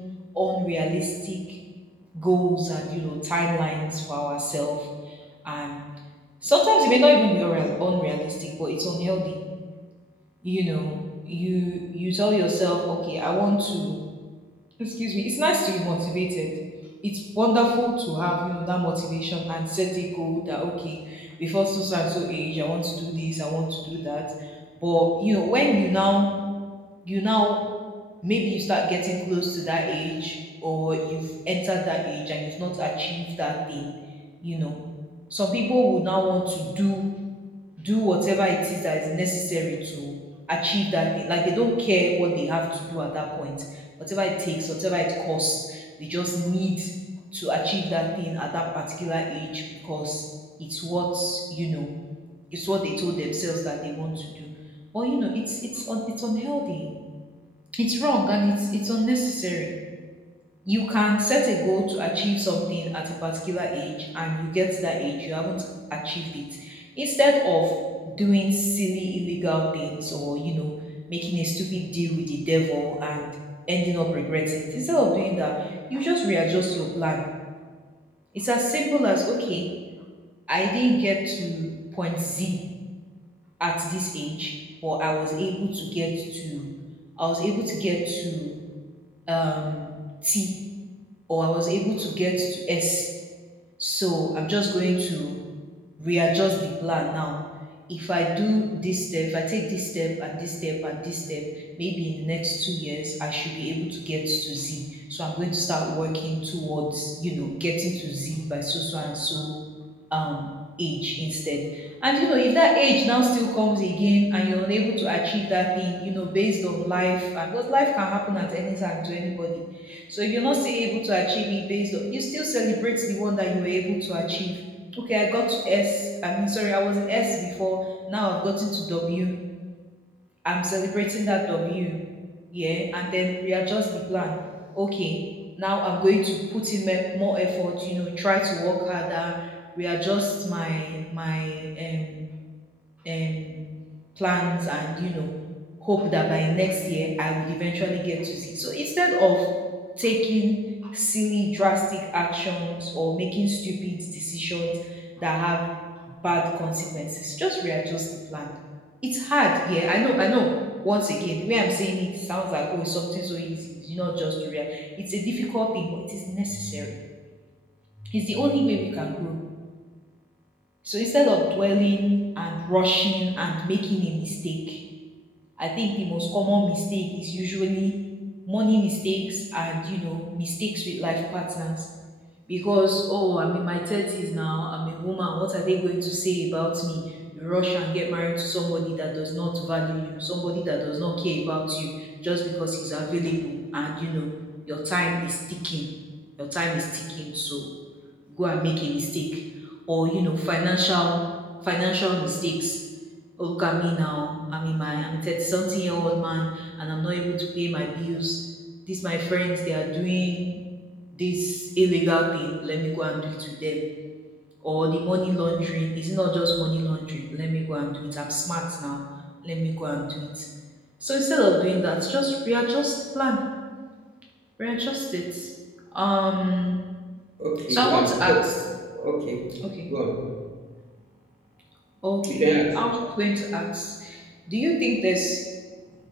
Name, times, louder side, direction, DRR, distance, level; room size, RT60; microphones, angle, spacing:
voice 1, 0.3-1.6 2.1-5.2 5.4-5.8 6.4-9.4 10.4-11.0 11.3-14.0 14.8-16.5 17.0-26.3 27.0-27.6 28.2-30.4 30.6-34.0 34.4-34.8 35.3-37.0 37.8-40.1 40.5-46.9 47.3-50.3 50.6-51.9 52.5-54.5 54.9-56.9 57.8-59.7 60.7-67.7 68.1-70.8 71.1-73.3 73.7-77.2 78.3-79.7 80.5-82.6 83.6-84.5 84.8-86.7 87.2-88.6 89.3-90.0 90.2-90.5 91.3-93.1 93.8-95.4 96.0-97.4 97.9-109.5 110.1-110.5 110.8-124.6 124.9-129.3 130.4-132.0 132.5-134.4 134.7-135.2 135.6-142.3 143.0-143.7 144.2-145.3 145.8-149.5 150.0-155.6 156.2-158.5 159.0-160.6 160.8-167.0 168.0-169.3 170.8-174.8 175.6-178.0 178.5-181.9 182.5-194.3 194.7-195.9 196.4-197.7 198.3-201.2 201.6-202.8 203.4-208.4 208.9-210.6 211.1-213.8 214.6-219.0 219.4-220.5 221.0-223.4 224.6-225.5 225.9-226.7 227.7-228.3 229.6-229.9 232.0-232.4 232.7-235.4, equal, 5° right, -2 dB, 0.8 m, -25 dB
voice 2, 227.4-228.4 228.9-229.6 229.9-230.3 232.3-232.8, right 2 dB, 35° right, 0 dB, 1.0 m, -25 dB
11.5 x 4.1 x 4.0 m, 1.5 s
head